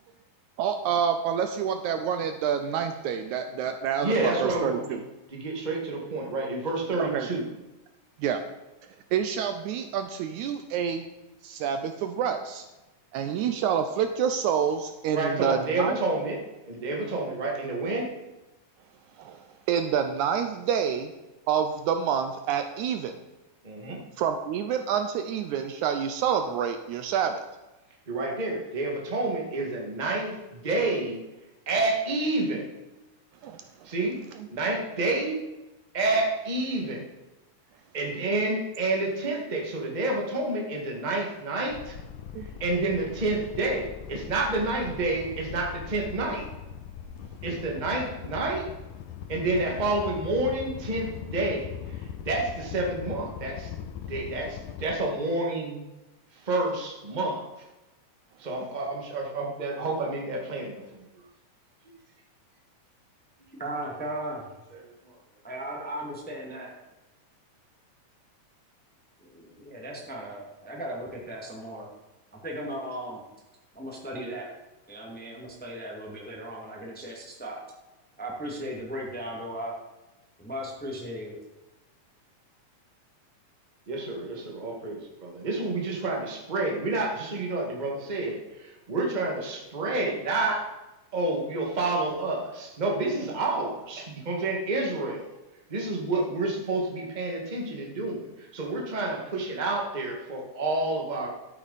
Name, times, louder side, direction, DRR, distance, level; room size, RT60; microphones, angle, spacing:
voice 1, 0.6-5.0 7.0-7.3 8.2-8.4 9.1-11.1 11.4-12.6 13.1-16.0 19.2-21.1 21.5-23.1 24.2-27.4 33.4-33.6 42.4-42.5, right 8 dB, 75° right, 7 dB, 1.9 m, -28 dB
voice 2, 4.0-5.0 5.3-7.4 15.1-18.1 23.6-24.0 28.1-31.2 31.6-32.7 33.8-34.2 34.5-35.4 35.9-37.0 37.9-41.9 42.4-46.5 47.4-48.7 49.3-53.7 54.1-55.8 56.3-57.4 58.4-61.1 64.8-65.2 83.9-90.7 91.1-95.3 95.7-101.3, right 2 dB, 20° right, -1 dB, 1.2 m, -29 dB
sound 1, 41.7-55.0, left 8 dB, 90° left, 2.4 m, -40 dB
voice 3, 63.5-64.5 65.4-66.7 69.2-71.9 72.3-73.2 73.7-74.5 74.9-77.6 78.2-79.7 80.4-81.4, right 1 dB, 5° left, -2 dB, 1.3 m, -37 dB
12.5 x 8.9 x 4.1 m, 1.0 s
omnidirectional pair, 3.7 m